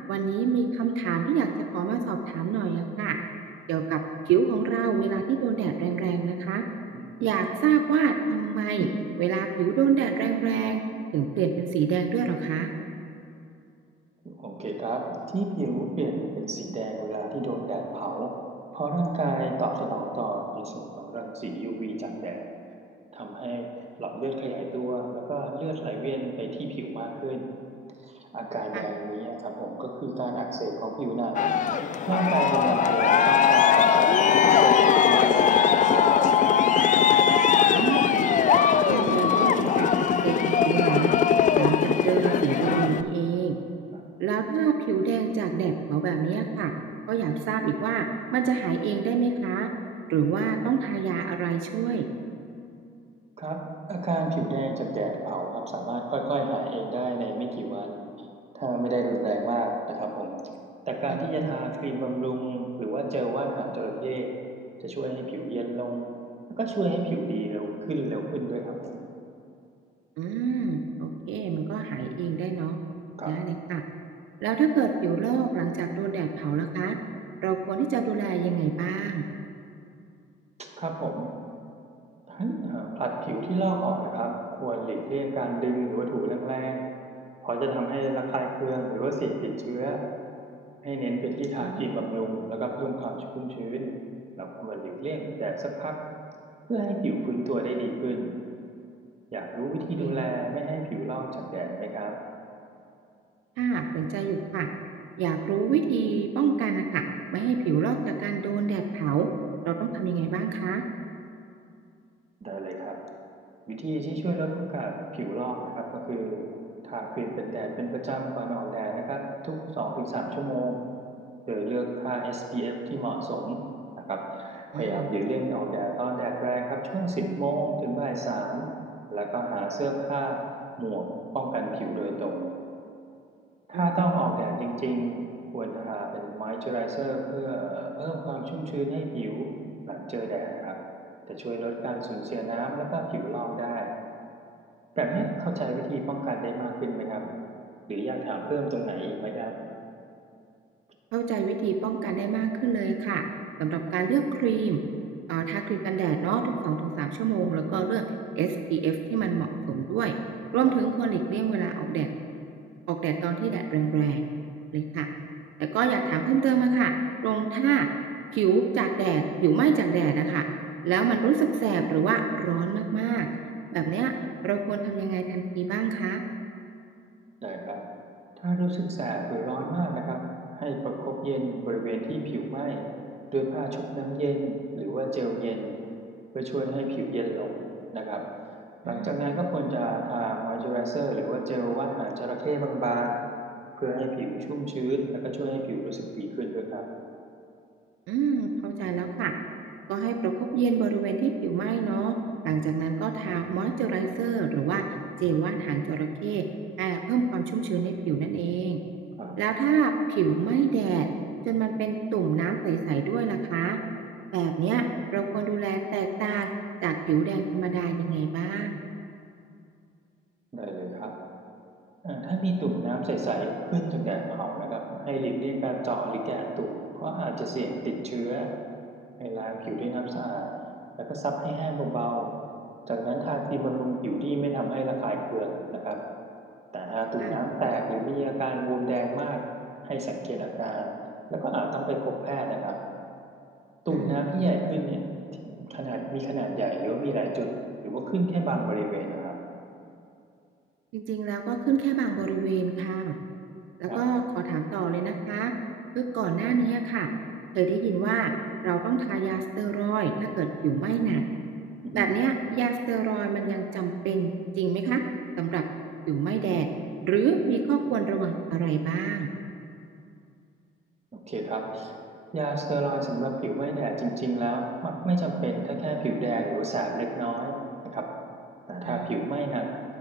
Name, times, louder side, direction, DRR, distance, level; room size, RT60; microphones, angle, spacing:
voice 1, 0.1-3.2 3.7-4.0 4.3-6.6 7.2-8.9 9.2-10.8 11.1-12.7 28.7-28.8 37.7-38.3 38.9-41.1 41.6-43.6 44.2-46.7 47.1-48.1 48.3-49.7 50.1-52.1 61.1-61.5 70.2-72.8 73.3-73.8 74.4-77.0 77.4-79.3 91.6-91.9 100.0-100.2 103.6-104.7 105.2-107.0 107.3-109.3 109.6-110.8 124.7-125.1 133.7-134.0 145.1-145.3 151.1-153.2 153.6-154.8 155.3-158.0 158.4-160.1 160.5-162.1 162.9-164.2 164.7-165.1 165.6-166.9 167.2-167.9 168.3-170.4 170.8-173.3 173.7-174.1 174.4-176.2 188.8-189.2 198.1-199.3 199.9-202.1 202.4-204.8 205.2-206.4 206.8-208.8 209.4-211.1 211.5-213.8 214.3-214.8 215.1-216.5 216.8-218.8 237.2-237.4 243.9-244.1 250.9-253.2 253.8-255.5 255.9-257.1 257.5-258.3 258.6-261.2 261.9-265.0 265.4-265.6 266.1-266.7 267.0-269.3 278.8-279.1, right 7 dB, 90° right, 6 dB, 0.6 m, -26 dB
voice 2, 6.9-7.3 8.8-9.0 14.2-15.0 15.3-18.3 18.7-22.5 23.1-23.7 23.9-27.5 28.0-31.5 32.1-36.4 43.9-44.0 53.4-53.6 53.9-58.1 58.5-60.4 60.9-64.3 64.8-66.1 66.6-69.1 73.2-73.3 80.6-81.3 82.3-86.8 87.4-90.0 90.8-93.9 94.4-96.0 96.7-98.3 99.3-102.2 112.4-113.0 113.7-116.5 116.8-120.8 121.5-123.6 124.0-128.7 129.1-130.4 130.8-131.0 131.3-132.5 133.7-135.2 135.5-139.5 139.9-140.8 141.3-143.9 145.0-147.2 147.9-149.5 160.6-160.8 177.4-177.8 178.4-180.2 180.5-182.8 183.3-185.8 186.3-188.2 188.9-193.2 193.8-196.9 209.2-209.4 220.5-221.1 222.0-228.5 229.2-230.5 231.0-232.3 232.9-236.0 236.7-239.4 239.8-241.0 241.3-242.8 243.8-245.0 245.4-247.5 247.8-249.4 253.9-254.0 261.8-262.1 271.1-271.9 272.3-277.6 277.8-278.1 278.7-279.7, right 2 dB, 35° right, 3 dB, 1.3 m, -30 dB
Aircraft, 31.3-43.0, left 8 dB, 40° left, 0.4 m, -20 dB
11.5 x 8.5 x 3.5 m, 2.5 s
cardioid pair, 90°, 20 cm